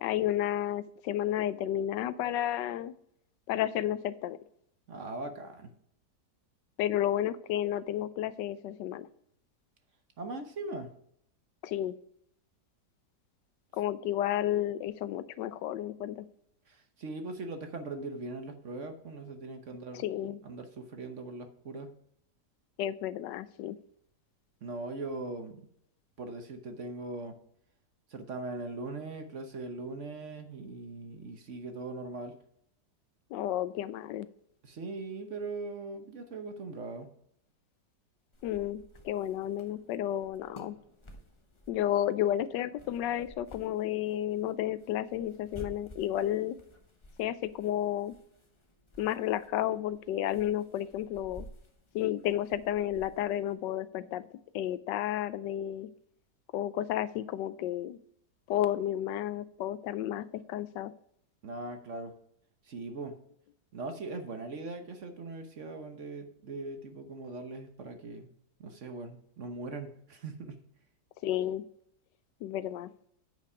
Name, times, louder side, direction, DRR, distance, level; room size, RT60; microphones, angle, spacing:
voice 1, 0.0-2.9 3.5-4.4 6.8-9.1 11.6-11.9 13.7-16.2 19.9-20.4 22.8-23.8 33.3-34.3 38.4-40.7 41.7-46.6 47.2-48.1 49.0-51.5 51.9-54.3 54.5-55.9 56.5-58.0 58.5-60.9 71.2-71.6 72.4-72.9, left 12 dB, 85° left, 15 dB, 1.2 m, -32 dB
voice 2, 4.9-5.7 10.2-10.9 16.7-20.1 20.4-21.9 24.6-25.6 26.2-27.4 28.1-32.4 34.6-37.1 61.4-62.1 62.7-63.2 63.7-68.3 68.6-70.6, right 2 dB, 50° right, 6 dB, 1.1 m, -40 dB
sound 1, 38.3-53.5, left 1 dB, 20° left, 0.8 m, -54 dB
9.4 x 5.3 x 5.0 m, 0.69 s
omnidirectional pair, 1.9 m